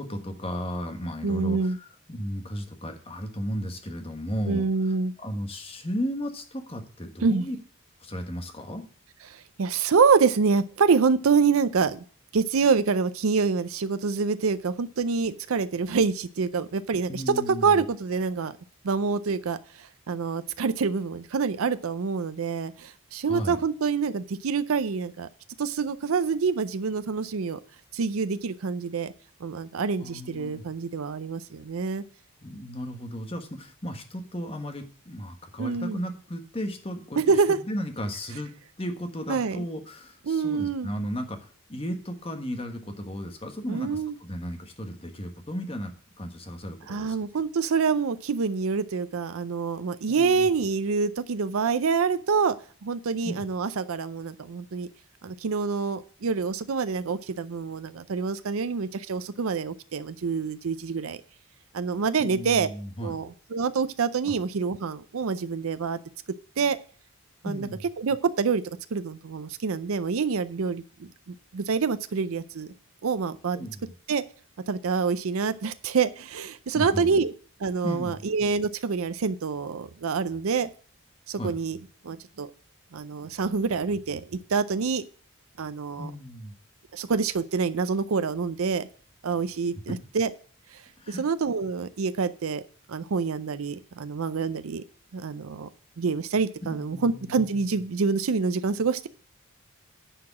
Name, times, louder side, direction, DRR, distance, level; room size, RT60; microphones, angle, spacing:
voice 1, 0.0-7.6 8.0-8.8 17.1-17.8 23.3-23.6 30.0-30.6 32.4-38.5 38.8-47.2 50.1-50.5 53.2-53.4 62.2-63.1 67.4-67.9 73.5-73.9 76.7-77.2 77.8-78.2 81.4-81.5 86.0-86.5 91.0-91.2 96.6-97.4, equal, 25° left, 6 dB, 1.3 m, -35 dB
voice 2, 1.2-1.8 4.5-5.1 7.2-7.5 9.3-12.0 12.3-17.3 17.6-18.5 18.8-25.3 25.6-27.6 27.9-29.1 29.4-32.0 35.6-36.0 37.2-37.6 39.3-39.6 40.3-40.9 43.7-44.1 46.9-52.5 52.8-54.9 55.2-61.2 61.7-62.7 63.0-66.0 66.6-66.8 67.4-67.7 68.0-68.6 68.9-70.8 71.3-72.7 73.0-73.7 74.1-74.2 74.7-77.3 77.6-80.7 81.3-81.8 82.0-82.5 82.9-85.0 85.6-86.1 86.9-88.9 89.2-90.3 90.7-90.8 91.1-92.6 92.9-94.8 95.1-95.7 96.0-99.1, right 5 dB, 75° right, 12 dB, 0.5 m, -26 dB
10.0 x 4.8 x 7.2 m, 0.44 s
head